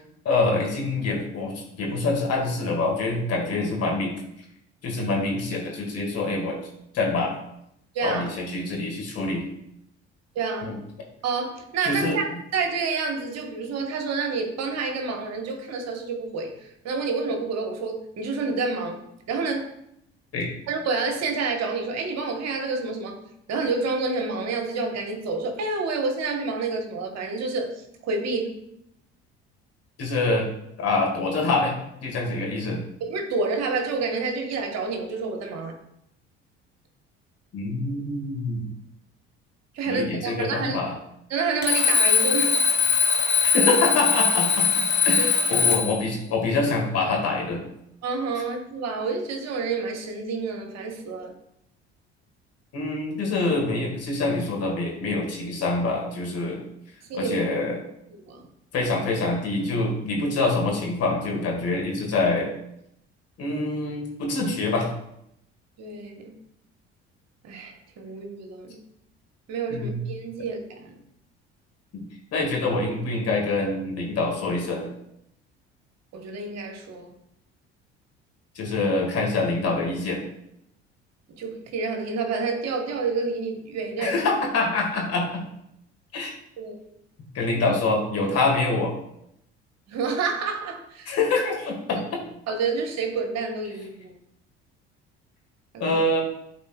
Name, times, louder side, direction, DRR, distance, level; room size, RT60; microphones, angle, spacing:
voice 1, 0.2-4.2 4.8-6.6 6.9-7.4 8.0-9.5 10.6-10.8 11.8-12.2 20.3-20.5 30.0-30.5 30.8-31.8 32.0-32.8 37.5-38.7 39.9-40.9 43.4-47.6 52.7-56.6 57.1-57.8 58.7-62.5 63.4-64.9 69.7-70.0 71.9-72.0 72.3-74.9 78.6-80.2 84.0-85.4 86.1-86.3 87.3-88.9 91.1-92.2 95.8-96.2, left 2 dB, 50° left, 0 dB, 2.0 m, -25 dB
voice 2, 7.9-8.4 10.3-10.8 11.2-12.2 12.5-19.0 19.3-19.7 20.7-23.2 23.5-28.6 33.0-35.8 39.7-40.8 41.3-42.6 45.2-45.3 48.0-51.3 57.1-57.6 58.1-58.5 65.8-66.3 67.4-68.8 69.5-71.0 76.1-77.1 81.4-84.2 86.6-86.8 89.9-91.1 92.5-94.1 95.7-96.0, right 4 dB, 50° right, 4 dB, 1.3 m, -29 dB
Alarm, 41.6-46.0, left 6 dB, 30° left, 1.8 m, -21 dB
12.0 x 4.0 x 2.3 m, 0.77 s
hypercardioid pair, 60°, 32 cm